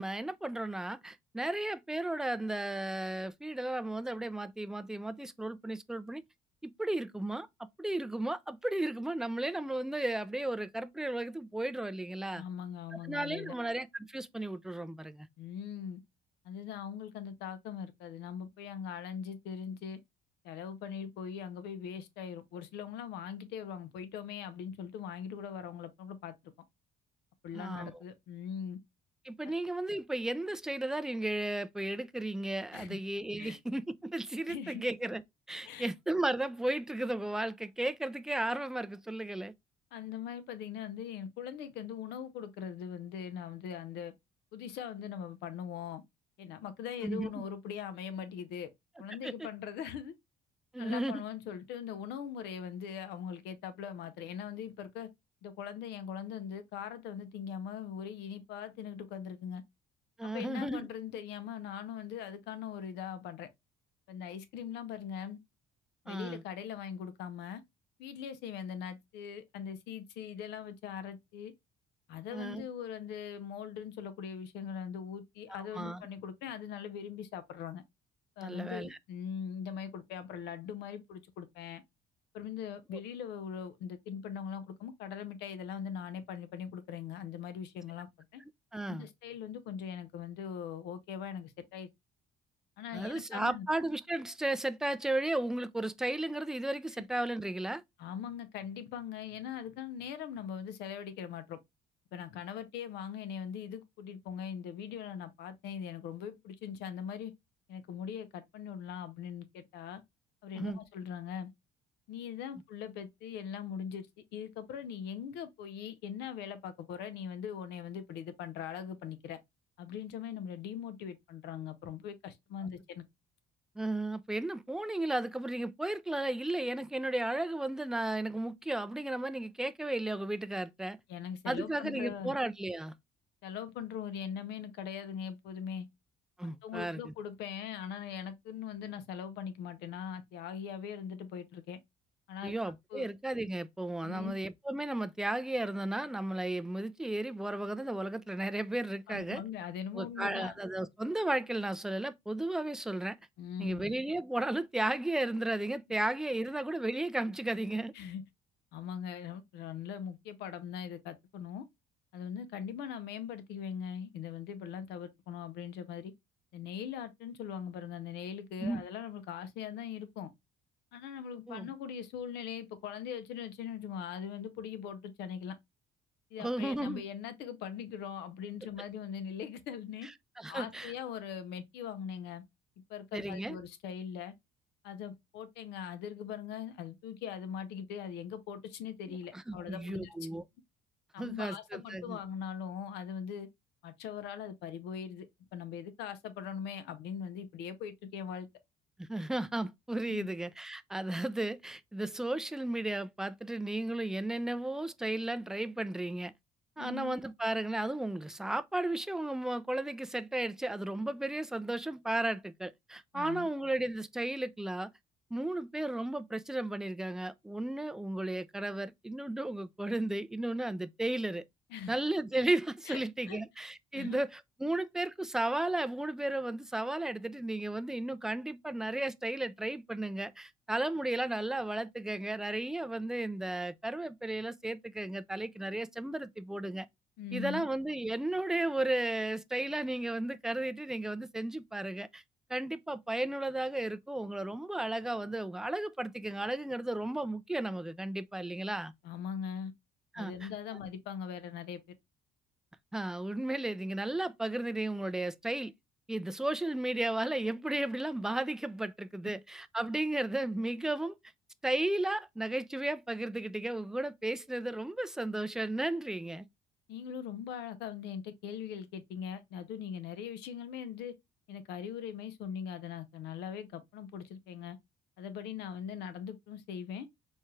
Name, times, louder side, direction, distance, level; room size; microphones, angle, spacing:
voice 1, 0.0-6.2 6.6-7.5 7.8-12.4 12.9-15.3 27.5-27.9 29.3-35.2 35.5-39.5 47.0-47.3 49.1-49.5 50.7-51.2 60.2-60.9 66.1-66.4 72.3-72.7 75.5-76.0 78.4-78.9 88.7-89.1 92.9-97.8 110.6-110.8 123.8-131.0 131.5-132.9 136.4-137.1 142.4-149.4 150.0-153.2 153.6-157.9 168.6-168.8 171.5-171.7 176.4-177.0 180.0-180.1 180.4-180.9 183.1-183.6 189.1-190.4 191.2-192.2 199.0-206.3 206.8-214.9 215.3-221.4 221.9-236.9 237.3-242.2 242.5-248.9 250.1-250.5 252.9-255.7 256.1-261.2 261.6-266.5, right 1 dB, 5° right, 0.3 m, -34 dB
voice 2, 12.3-13.5 15.4-16.0 16.4-20.0 20.4-26.5 27.4-28.8 32.7-33.0 33.4-33.6 34.5-34.8 35.7-35.9 39.9-44.1 44.5-46.0 46.4-48.7 49.0-50.1 50.8-55.1 55.4-59.6 60.2-63.5 64.1-65.4 66.0-67.6 68.0-71.5 72.1-77.8 78.4-81.8 82.3-88.4 88.9-91.9 92.8-93.7 98.0-101.6 102.1-107.3 107.7-110.0 110.4-111.5 112.1-114.1 114.3-119.4 119.8-123.0 131.1-132.4 133.4-135.9 136.4-141.8 142.3-142.5 142.9-143.1 144.0-144.3 149.1-150.6 153.4-153.8 157.9-158.2 158.7-161.7 162.1-166.1 166.5-170.3 170.9-175.6 176.3-180.1 180.5-182.4 182.9-184.3 184.8-190.1 191.1-193.5 193.8-195.3 195.5-198.5 200.1-200.3 206.8-207.2 213.1-213.5 221.7-222.0 222.9-223.0 223.3-223.4 223.9-224.2 237.2-237.7 249.0-249.7 250.2-251.8 266.9-271.1 271.5-274.8 275.2-277.1, left 8 dB, 80° left, 0.7 m, -41 dB
4.3 x 2.4 x 3.1 m
cardioid pair, 110°, 17 cm